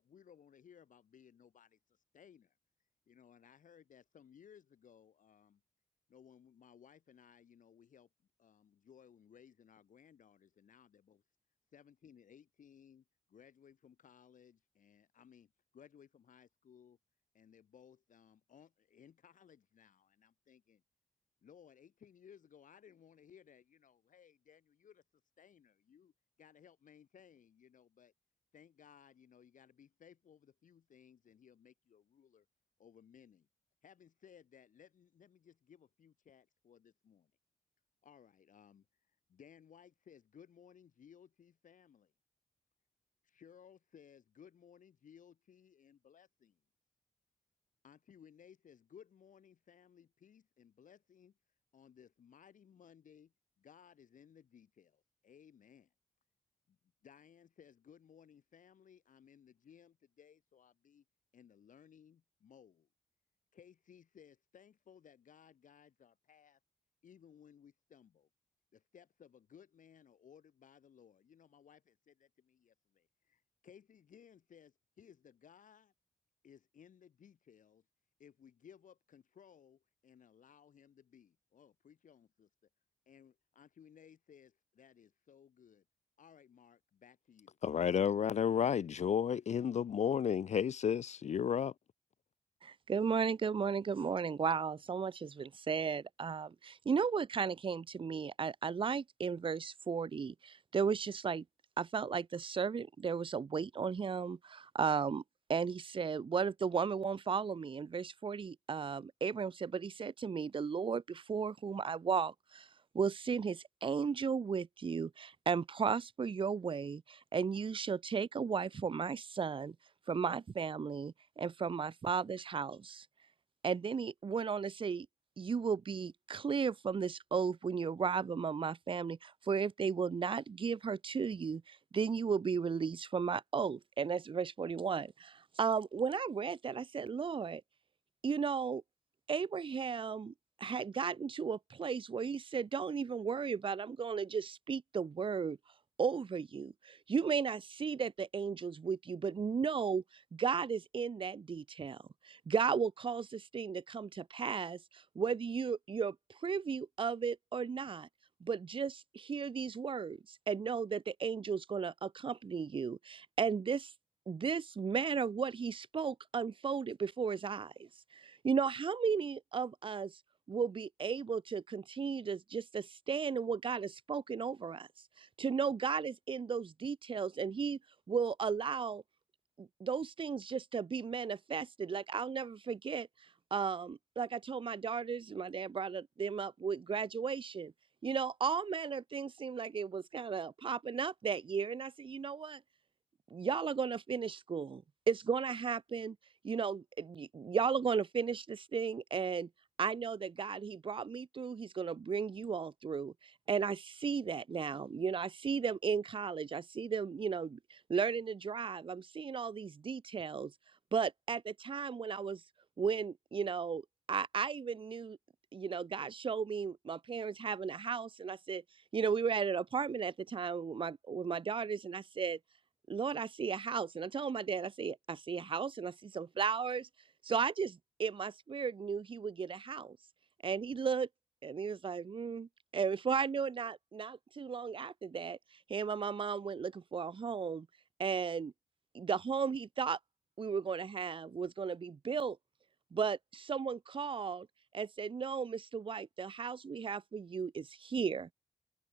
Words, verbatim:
we don't want to hear about being nobody's sustainer, you know. And I heard that some years ago, um, you know, when my wife and I, you know, we helped um, Joy in raising our granddaughters, and now they're both seventeen and eighteen, graduate from college, and I mean, graduate from high school, and they're both um, on, in college now. And I'm thinking, Lord, eighteen years ago, I didn't want to hear that, you know, hey, Daniel, you're the sustainer. You got to help maintain, you know, but thank God, you know, you got to be faithful over the few things, and he'll make you a ruler over many. Having said that, let me, let me just give a few chats for this morning. All right. Um, Dan White says, good morning, G O T family. Cheryl says, good morning, G O T and blessings. Auntie Renee says, good morning, family, peace and blessing on this mighty Monday. God is in the details. Amen. Diane says, good morning, family. I'm in the gym today, so I'll be in the learning mode. K C says, thankful that God guides our path even when we stumble. The steps of a good man are ordered by the Lord. You know, my wife had said that to me yesterday. Casey again says, he is the God is in the details if we give up control and allow him to be. Oh, preach your own, sister. And Auntie Renee says, that is so good. All right, Mark, back to you. All right, all right, all right. Joy in the morning. Hey, sis, you're up. Good morning, good morning, good morning. Wow, so much has been said. Um, you know what kind of came to me? I, I liked in verse forty, there was just like, I felt like the servant, there was a weight on him. Um, and he said, what if the woman won't follow me? In verse forty, um, Abraham said, but he said to me, the Lord before whom I walk will send his angel with you and prosper your way, and you shall take a wife for my son, from my family, and from my father's house. And then he went on to say, you will be clear from this oath when you arrive among my family, for if they will not give her to you, then you will be released from my oath. And that's verse forty-one. Um, when I read that, I said, Lord, you know, Abraham had gotten to a place where he said, don't even worry about it. I'm going to just speak the word over you. You may not see that the angel's with you, but know God is in that detail. God will cause this thing to come to pass, whether you, you're privy of it or not. But just hear these words and know that the angel's going to accompany you. And this This manner of what he spoke unfolded before his eyes. You know, how many of us will be able to continue to just to stand in what God has spoken over us, to know God is in those details and he will allow those things just to be manifested. Like I'll never forget, um, like I told my daughters, my dad brought up- them up with graduation. You know, all manner of things seemed like it was kind of popping up that year. And I said, you know what? Y'all are going to finish school. It's going to happen. You know, y- y'all are going to finish this thing. And I know that God, he brought me through. He's going to bring you all through. And I see that now. You know, I see them in college. I see them, you know, learning to drive. I'm seeing all these details. But at the time when I was, when, you know, I, I even knew, you know, God showed me my parents having a house. And I said, you know, we were at an apartment at the time with my, with my daughters. And I said, Lord, I see a house. And I told my dad, I say, I see a house and I see some flowers. So I just, in my spirit, knew he would get a house. And he looked and he was like, hmm. And before I knew it, not, not too long after that, him and my mom went looking for a home. And the home he thought we were going to have was going to be built. But someone called and said, no, Mister White, the house we have for you is here.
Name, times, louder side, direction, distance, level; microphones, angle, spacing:
voice 1, 0.0-2.6 3.1-5.6 6.1-8.1 8.4-11.2 11.7-17.0 17.3-20.8 21.4-25.0 25.4-26.1 26.4-28.1 28.5-32.5 32.8-33.5 33.8-37.3 38.0-42.1 43.2-46.6 47.8-51.3 51.7-55.9 56.7-56.8 57.0-61.0 61.3-62.9 63.5-66.6 67.0-68.3 68.7-75.9 76.4-77.9 78.2-82.5 83.1-85.8 86.2-87.6, left 8 dB, 85° left, 5.9 m, -61 dB
voice 2, 87.6-91.7, left 8 dB, 60° left, 0.4 m, -32 dB
voice 3, 92.6-101.4 101.8-105.2 105.5-112.7 112.9-119.8 120.1-123.1 123.6-125.1 125.4-137.6 138.2-138.8 139.3-140.3 140.6-145.6 146.0-158.1 158.4-163.9 164.3-170.2 170.5-174.9 175.2-177.8 178.1-179.0 179.6-183.1 183.5-187.7 188.0-192.6 193.3-196.2 196.4-199.5 199.8-210.5 210.9-212.4 212.8-213.8 214.1-215.2 215.5-218.6 218.9-222.4 222.9-226.9 227.2-230.0 230.4-231.1 231.4-235.4 235.7-237.7 238.0-238.5 238.9-240.0 240.4-242.4 242.9-244.5 244.7-248.3, right 6 dB, 40° right, 0.5 m, -35 dB
cardioid pair, 65°, 13 cm